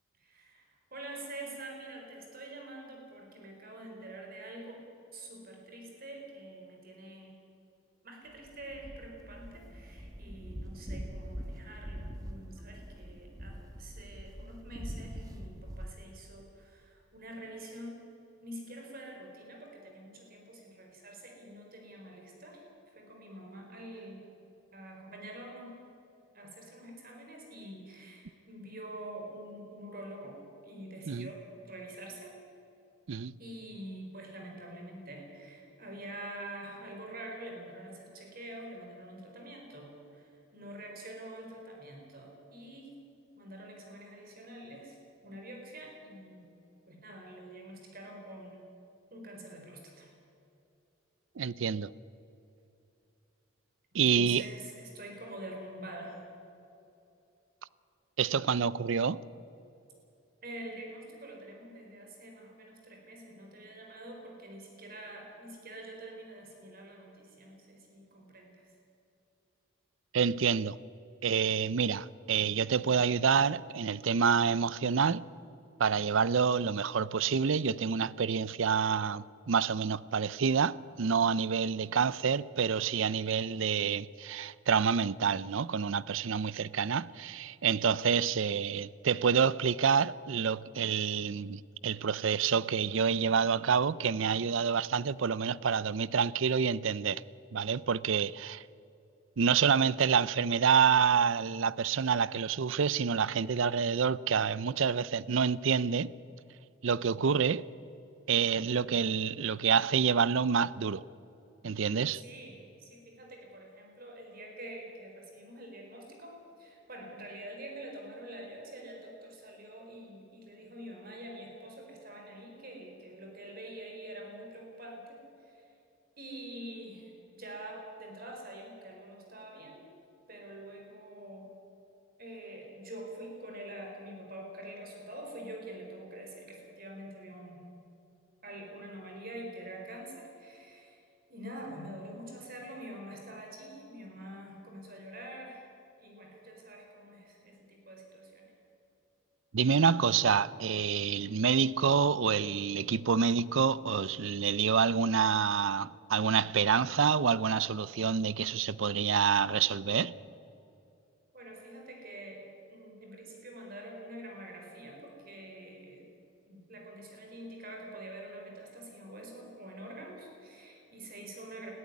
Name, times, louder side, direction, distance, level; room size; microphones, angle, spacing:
voice 1, 0.2-4.8 5.1-7.3 8.0-18.0 18.4-24.3 24.7-25.8 26.3-30.4 30.6-32.3 33.4-42.9 43.4-45.0 45.2-46.4 46.9-48.6 49.1-50.1 54.1-56.2 60.4-68.8 112.2-125.7 126.2-129.9 130.3-131.5 132.2-137.6 138.4-145.7 146.0-148.5 161.3-166.0 166.5-171.7, right 1 dB, 45° right, 4.4 m, -46 dB
People Running, 8.4-15.9, equal, 20° right, 1.3 m, -43 dB
voice 2, 51.4-51.9 53.9-54.5 58.2-59.2 70.1-70.8 71.2-75.2 75.8-97.2 97.5-98.6 99.4-106.1 106.8-107.6 108.3-111.0 111.6-112.2 149.5-160.1, right 6 dB, 70° right, 0.5 m, -27 dB
20.5 x 14.5 x 9.8 m
head